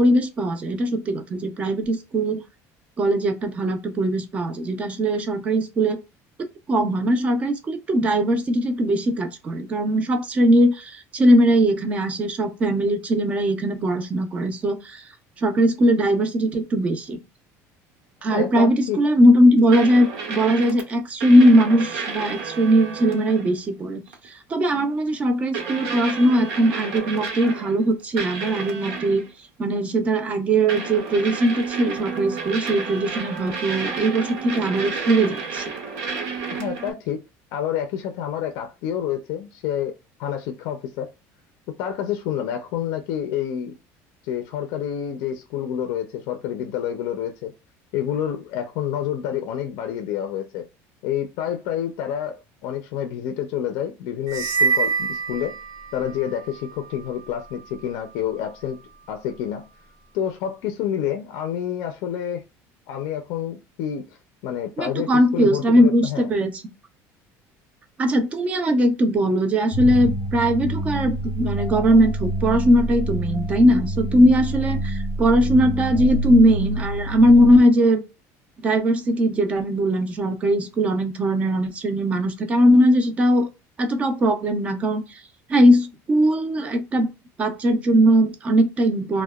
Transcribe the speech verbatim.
পরিবেশ পাওয়া যায়, এটা সত্যি কথা যে প্রাইভেট স্কুল কলেজে একটা ভালো একটা পরিবেশ পাওয়া যায়, যেটা আসলে সরকারি স্কুলে একটু কম হয়। মানে সরকারি স্কুলে একটু ডাইভার্সিটিটা একটু বেশি কাজ করে, কারণ সব শ্রেণীর ছেলেমেয়েরাই এখানে আসে, সব ফ্যামিলির ছেলেমেয়েরাই এখানে পড়াশোনা করে। সো সরকারি স্কুলে ডাইভার্সিটিটা একটু বেশি। আর হ্যাঁ প্রাইভেট তা ঠিক। স্কুলে মোটামুটি বলা যায় বলা যায় যে এক শ্রেণীর মানুষ বা এক শ্রেণীর ছেলেমেয়েরাই বেশি পড়ে। তবে আমার মনে হয় যে সরকারি স্কুলের পড়াশোনা এখন আগের মতোই ভালো হচ্ছে, আবার আগের মতোই মানে সে তার আগের যে ট্রেডিশনটা ছিল সরকারি স্কুলে, সেই ট্রেডিশনে হয়তো এই বছর থেকে আবার ফিরে যাচ্ছে। হ্যাঁ তা ঠিক। আবার একই সাথে আমার এক আত্মীয় রয়েছে, সে থানা শিক্ষা অফিসার। তো তার কাছে শুনলাম এখন নাকি এই যে সরকারি যে স্কুলগুলো রয়েছে, সরকারি বিদ্যালয়গুলো রয়েছে, এগুলোর এখন নজরদারি অনেক বাড়িয়ে দেওয়া হয়েছে। এই প্রায় প্রায় তারা অনেক সময় ভিজিটে চলে যায় বিভিন্ন স্কুল স্কুলে। তারা যেয়ে দেখে শিক্ষক ঠিকভাবে ক্লাস নিচ্ছে কিনা, কেউ অ্যাবসেন্ট আছে কিনা। তো সবকিছু মিলে আমি আসলে আমি এখন কি মানে আমি একটু প্রাইভেট স্কুলে কনফিউজড, ভর্তি আমি করে, বুঝতে হ্যাঁ। পেরেছি। আচ্ছা, তুমি আমাকে একটু বলো যে আসলে প্রাইভেট হোক আর মানে গভর্নমেন্ট হোক, পড়াশোনাটাই তো মেইন, তাই না? সো তুমি আসলে পড়াশোনাটা যেহেতু মেইন, আর আমার মনে হয় যে ডাইভার্সিটি যেটা আমি বললাম যে সরকারি স্কুলে অনেক ধরনের অনেক শ্রেণীর মানুষ থাকে, আমার মনে হয় যে সেটাও এতটাও প্রবলেম না। কারণ হ্যাঁ, স্কুল একটা বাচ্চার জন্য অনেকটা ইম্পর্টেন্ট।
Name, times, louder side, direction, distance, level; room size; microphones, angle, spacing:
voice 1, 0.0-2.4 3.0-6.0 6.7-15.0 15.4-17.2 18.2-24.0 24.3-29.2 29.6-35.7 64.8-66.5 68.0-78.0 78.6-83.5 83.8-85.2 85.5-87.1 87.4-89.2, equal, 20° right, 0.3 m, -20 dB
voice 2, 18.2-19.0 36.5-37.2 37.5-39.9 40.2-41.1 41.8-43.7 44.2-47.5 47.9-50.6 51.0-55.6 55.9-58.8 59.1-59.7 60.1-62.4 62.9-64.0 64.4-66.3, left 10 dB, 65° left, 0.4 m, -28 dB
sound 1, 19.7-20.8 21.2-23.5 24.1-24.3 25.5-27.8 28.2-29.3 30.7-36.9, right 5 dB, 90° right, 0.9 m, -31 dB
sound 2, 54.3-56.1, right 5 dB, 60° right, 0.7 m, -24 dB
sound 3, 69.7-77.6, right 1 dB, 15° left, 0.7 m, -27 dB
2.7 x 2.1 x 2.2 m
cardioid pair, 180°, 7 cm